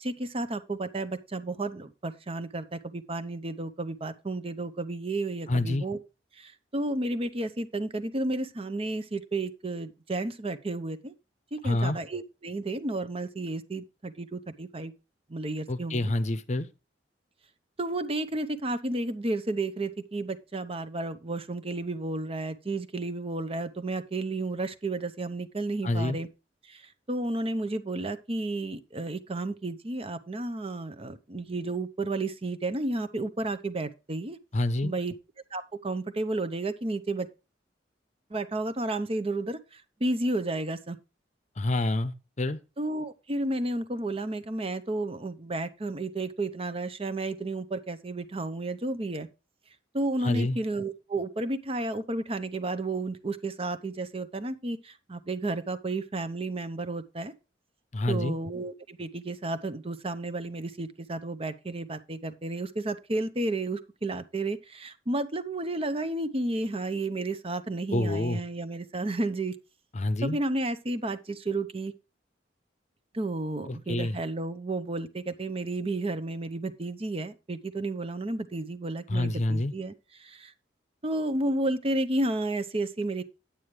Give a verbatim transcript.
बच्चे के साथ आपको पता है बच्चा बहुत परेशान करता है, कभी पानी दे दो, कभी बाथरूम दे दो, कभी ये या हाँ कभी जी। वो। तो मेरी बेटी ऐसे ही तंग कर रही थी, तो मेरे सामने सीट पे एक जेंट्स बैठे हुए थे, ठीक है? हाँ। ज़्यादा एज नहीं थे, नॉर्मल सी एज थी थर्टी टू थर्टी फाइव मतलब ईयर्स के ओके, होंगे। हाँ जी, फिर? तो वो देख रहे थे, काफ़ी देर देर से देख रहे थे कि बच्चा बार-बार वॉशरूम के लिए भी बोल रहा है, चीज़ के लिए भी बोल रहा है, तो मैं अकेली हूँ, रश की वज़ह से हम निकल नहीं हाँ पा जी। रहे। तो उन्होंने मुझे बोला कि अ, एक काम कीजिए आप ना अ, ये जो ऊपर वाली सीट है ना, यहाँ पे ऊपर आके बैठ जाइए। हाँ जी। भई थोड़ा-सा आपको कंफर्टेबल हो जाएगा कि नीचे बच्चा बैठा होगा तो आराम से इधर-उधर बिज़ी हो जाएगा सब। हाँ, फिर? तो फिर मैंने उनको बोला, मैं कहा मैं तो अ, बैठ एक तो एक तो इतना रश है, मैं इतनी ऊपर कैसे बिठाऊँ या जो भी है। तो हाँ उन्होंने जी। फिर वो ऊपर बिठाया, ऊपर बिठाने के बाद वो उन उसके साथ ही जैसे होता है ना कि आपके घर का कोई फैमिली मेंबर होता है, हाँ तो जी। वो मेरी बेटी के साथ दो सामने वाली मेरी सीट के साथ वो बैठे रहे, बातें करते रहे, उसके साथ खेलते रहे, उसको खिलाते रहे। मतलब मुझे लगा ही नहीं कि ये हाँ, ये मेरे साथ नहीं आए ओहो! हैं या मेरे साथ जी। हाँ तो जी। फिर हमने ऐसे ही बातचीत शुरू की। तो ओके। फिर हेलो वो बोलते कहते मेरी भी घर में मेरी भतीजी है, बेटी तो नहीं बोला उन्होंने भतीजी बोला कि हाँ मेरी जी, हाँ जी। भतीजी है। तो वो बोलते रहे कि हाँ, ऐसे-ऐसे मेरे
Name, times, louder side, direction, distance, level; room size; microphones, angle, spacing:
voice 1, 0.0-6.0 6.4-11.1 11.5-14.9 15.3-16.1 17.8-26.3 26.7-26.8 27.1-34.4 34.8-35.1 35.5-37.3 38.3-41.0 42.8-49.3 49.9-57.3 58.1-69.5 70.2-71.9 73.1-79.9 80.2-80.5 81.0-83.2, right 2 dB, 35° right, 0.8 m, -32 dB
voice 2, 5.5-5.8 11.6-12.0 15.7-16.7 25.8-26.2 34.5-34.9 41.6-42.6 50.2-50.6 57.9-58.4 67.9-68.4 69.9-70.4 73.6-74.1 79.1-79.7, left 1 dB, 40° left, 0.7 m, -27 dB
9.2 x 8.9 x 3.2 m
head